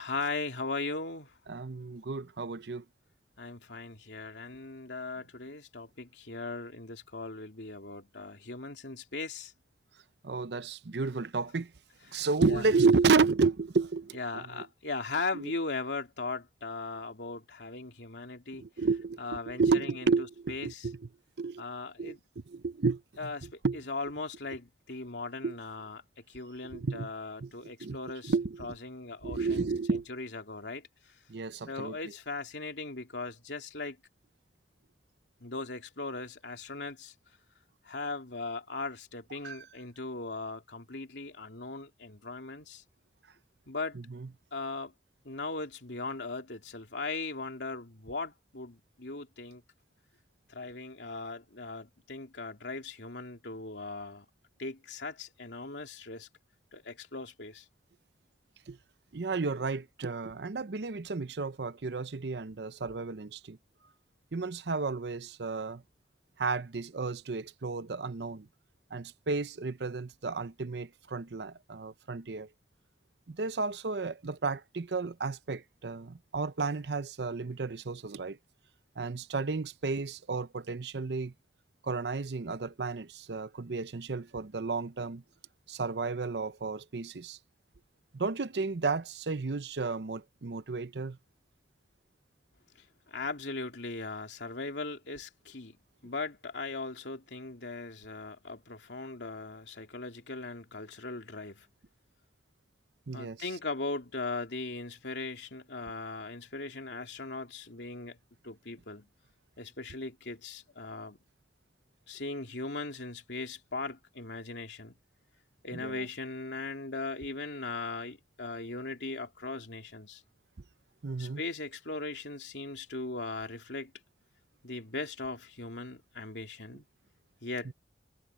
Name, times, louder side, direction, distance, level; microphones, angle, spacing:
voice 1, 0.0-1.4 3.4-9.5 12.1-12.6 14.1-18.7 19.2-20.1 20.5-20.9 21.6-22.2 23.2-26.0 26.3-28.3 28.6-30.9 31.7-34.0 35.4-37.1 37.8-42.8 43.7-44.0 44.5-44.9 45.2-49.6 50.5-54.2 54.6-56.3 56.7-57.7 93.1-95.8 96.0-101.7 103.1-108.2 108.4-109.1 109.6-111.2 112.1-114.9 115.6-120.2 121.2-123.9 124.6-126.8 127.4-127.7, left 3 dB, 85° left, 2.9 m, -39 dB
voice 2, 1.5-2.8 10.2-11.7 12.1-14.6 15.3-15.5 18.6-21.1 21.4-21.6 22.0-22.2 22.5-23.8 25.4-25.6 26.7-27.1 27.4-27.5 27.8-28.0 28.2-28.7 29.2-30.1 31.3-32.0 39.4-39.6 43.9-44.3 58.7-58.8 59.1-63.6 64.3-65.8 66.4-68.5 68.9-72.5 73.3-78.4 79.0-81.3 81.8-85.2 85.7-87.4 88.1-91.2 103.1-103.4 115.7-116.0 121.0-121.4 127.7-127.8, right 4 dB, 70° right, 0.7 m, -32 dB
head